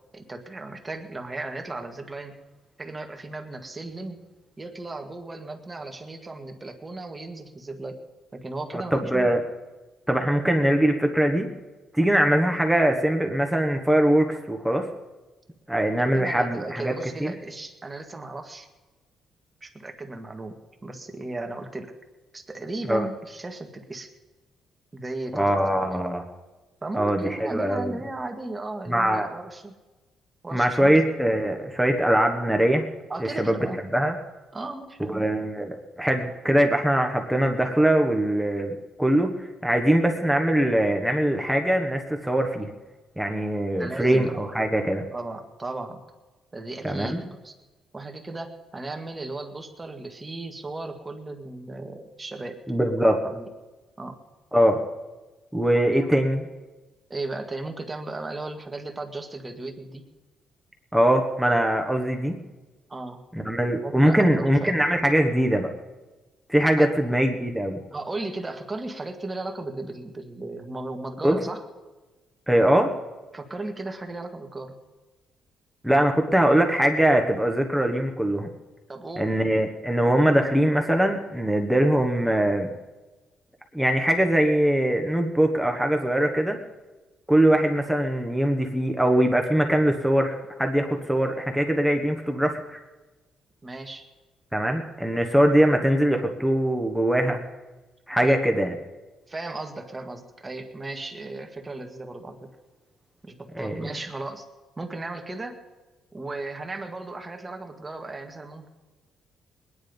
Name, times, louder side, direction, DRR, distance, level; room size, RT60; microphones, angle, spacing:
voice 1, 0.1-2.3 2.8-4.2 4.6-8.0 8.3-9.4 16.0-18.7 19.6-21.9 22.3-24.1 24.9-26.0 26.8-29.7 30.4-31.0 33.1-33.8 34.5-35.3 43.8-44.5 45.1-46.0 46.5-47.5 47.9-52.9 53.2-53.5 54.0-54.2 55.7-56.2 57.1-60.0 62.9-63.2 63.7-64.8 66.8-66.9 67.9-71.6 73.3-74.8 78.9-79.3 93.6-94.0 98.2-98.4 99.3-102.5 103.2-104.5 104.8-105.6 106.1-108.7, right 2 dB, 20° right, 4 dB, 1.8 m, -36 dB
voice 2, 8.9-9.4 10.1-11.5 11.9-14.9 15.7-16.9 17.2-17.3 22.9-23.1 25.3-26.2 27.0-27.9 28.9-29.3 30.5-32.9 33.3-33.7 33.9-34.1 35.1-42.7 43.2-45.0 46.8-47.2 52.7-53.2 54.5-54.8 55.5-56.4 60.9-62.4 63.3-65.7 66.5-67.8 71.2-71.4 72.5-72.9 75.8-78.5 79.2-82.7 83.7-86.6 87.3-92.8 94.5-97.4 98.1-98.8 103.5-103.9, right 1 dB, 5° right, 3 dB, 1.3 m, -22 dB
20.5 x 10.0 x 5.3 m, 1.2 s
cardioid pair, 90°, 0 cm